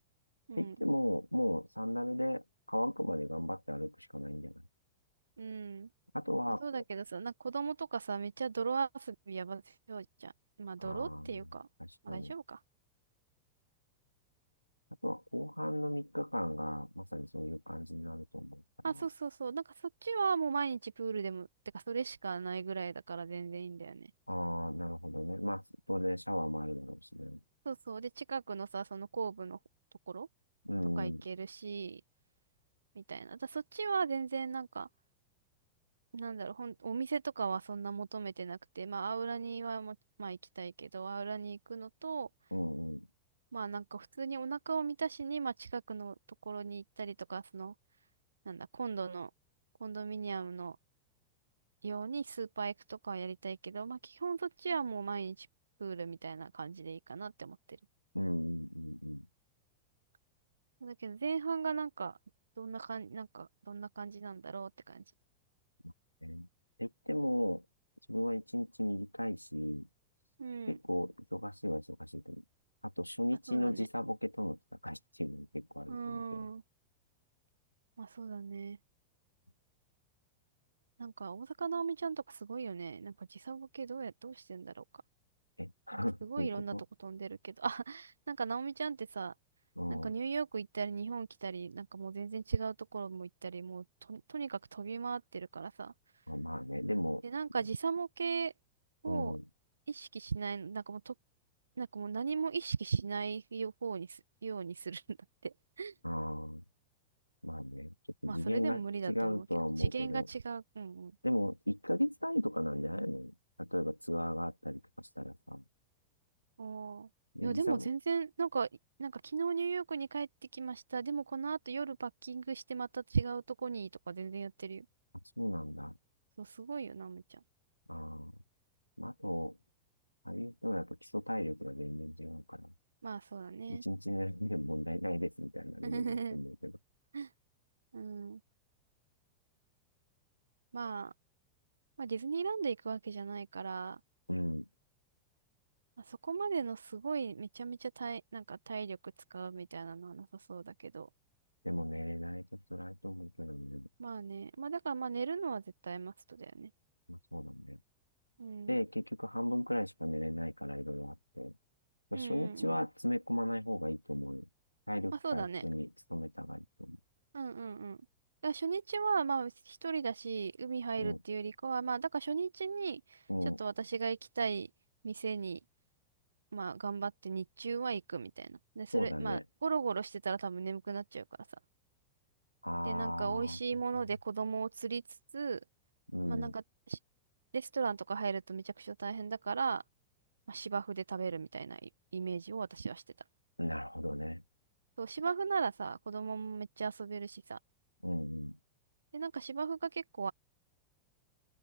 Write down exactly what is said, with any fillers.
うん、でももうサンダルで乾くまで頑張って歩くしかないんだよ。うん。まあ、あとは、そうだけどさ、なんか子供とかさ、めっちゃ泥遊びやばそうじゃん。まあ、泥っあていうか、まあ、大丈夫か。あとは後半のみっかかんがまさにそういう感じになると思あ、そうそうそう。なんかそっちはもう毎日プールでも、てかそれしかないぐらいだから全然いいんだよね。う。ああ、なるほどね。まあ、そこでシャワーもあるだろうしね。そうそう。で、近くのさ、その後部のところうん。とか行けるし、みたいな。だそっちは全然なんか、なんだろう、ほん、お店とかはそんな求めてなくて、まあ、アウラにはも、まあ行きたいけど、アウラに行くのと、うんうん。まあなんか普通にお腹を満たしに、まあ近くのところに行ったりとか、その、なんだ、今度の、コンドミニアムのようにスーパー行くとかはやりたいけど、まあ基本そっちはもう毎日プールみたいな感じでいいかなって思ってる。うんうんうんうん。だけど前半がなんか、どんな感じ、なんか、どんな感じなんだろうって感じ。え、でも、自分は一日短いし、うん。結構忙しいは忙しいけど、あと初あ、そうだね。日の時差ボケとの戦いっていうのも結構あるうーと思ん。まあそうだね。なんか、大坂なおみちゃんとかすごいよね。なんか時差ボケどうや、どうしてんだろうか。う。え、なんかすごいいろんなどういうこと？とこ飛んでるけど。あ、なんかなおみちゃんってさ、うん。なんかニューヨーク行ったり日本来たり、なんかもう全然違うところも行ったり、もうと、とにかく飛び回ってるからさ。まあね、でも、で、なんか時差ボケうん。を意識しないの、なんかもうと、なんかもう何も意識しない方にす、ようにするんだって。ああ、まあね、ちょっとまあそれでも次元が無理だと違うとは思うけど、次元が思うけど、違う。うんうん。でも、いっかげつ単位とかなんじゃないの？例えばツアーがあったりとかしたらさ、ああ。いや、でも全然、なんか、なんか昨日ニューヨークに帰ってきました。でもこの後夜パッキングしてまた違うとこにとか全然やってるよ。あ、そうなんだ。そう、すごいよな、むちゃん。あー、まあ、あと、ああいう人だと基礎体力が全然違うから、まあそうだね。一日寝るでも問題ないですみたいなの言ってると思うけど。うん。まあ、まあディズニーランド行くわけじゃないから、うん。まあ、そこまでのすごいめちゃめちゃ体、なんか体力使うみたいなのはなさそうだけど。でも寝れないと辛いと思うけどね。まあね。まあだからまあ寝るのは絶対マストだよね。そううん。ね。で、結局半分くらいしか寝れないからいろいろあって、でうん初日うんうん。は詰め込まない方がいいと思う。体力まあそうだね。回復に努めた方がいいと思うんうんうん。だから初日はまあ一人だし、海入るっていうよりかは、まあだから初日にう。うん。ちょっと私が行きたい店に、まあ頑張って日中は行くみたいな。で、それ、そうだね。まあゴロゴロしてたら多分眠くなっちゃうからさ。で、なんか美味あしいもので子供を釣りつつ、ー、うん。まあなんかしレストランとか入るとめちゃくちゃ大変だから、まあ、芝生で食べるみたいなイイメージを私はしてた。なるほどね。そう、芝生ならさ、子供もめっちゃ遊べるしさ。うんうん。で、なんか芝生が結構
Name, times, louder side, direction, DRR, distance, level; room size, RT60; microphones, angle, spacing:
voice 1, 0.6-4.6 6.1-6.6 10.8-11.5 12.1-12.3 15.0-19.1 24.3-27.4 30.6-31.2 42.5-43.1 58.1-59.3 65.8-65.9 66.2-66.5 66.8-67.6 68.1-69.9 70.7-72.4 73.0-76.5 85.6-86.8 89.8-90.1 96.3-97.2 99.0-99.5 106.0-106.6 107.4-107.9 108.2-110.3 111.2-114.8 115.1-115.6 117.3-117.9 125.4-125.9 127.9-128.4 129.0-129.6 130.2-132.7 133.7-136.7 144.3-144.7 151.6-153.9 157.1-157.8 158.7-161.5 162.1-164.5 164.9-167.0 171.0-171.2 173.3-173.6 178.9-179.4 182.6-183.6 186.1-186.5 193.6-194.4 198.0-198.6, equal, 90° left, 3.4 m, -36 dB
voice 2, 5.4-5.9 6.6-9.6 9.9-10.3 10.6-11.7 12.0-12.6 18.8-19.6 20.0-21.5 21.7-24.1 27.6-29.6 30.1-30.3 31.0-32.0 32.9-34.9 36.1-42.3 43.5-46.1 46.4-47.7 48.4-49.3 49.8-50.8 51.8-55.5 55.8-57.8 60.8-62.2 62.6-65.0 70.4-70.8 73.5-73.9 75.9-76.6 78.0-78.8 81.0-84.8 85.9-89.3 89.9-95.9 97.2-98.5 99.0-99.3 99.9-101.1 101.8-105.2 105.4-105.9 108.3-109.5 109.8-111.1 116.6-117.1 117.4-118.7 119.0-124.9 126.4-127.4 133.0-133.8 135.8-136.4 137.1-137.3 137.9-138.4 140.7-141.1 142.0-144.0 146.1-149.0 149.3-151.1 154.0-156.7 158.4-158.8 162.1-162.8 165.1-165.6 167.3-168.0 168.4-173.2 173.6-174.7 175.0-175.6 176.5-181.2 182.8-185.0 185.3-185.6 186.2-186.6 186.9-187.0 187.5-189.8 190.5-193.0 195.0-197.6 199.1-200.3, right 5 dB, 75° right, 1.6 m, -37 dB
open air
figure-of-eight pair, 90°, 0 cm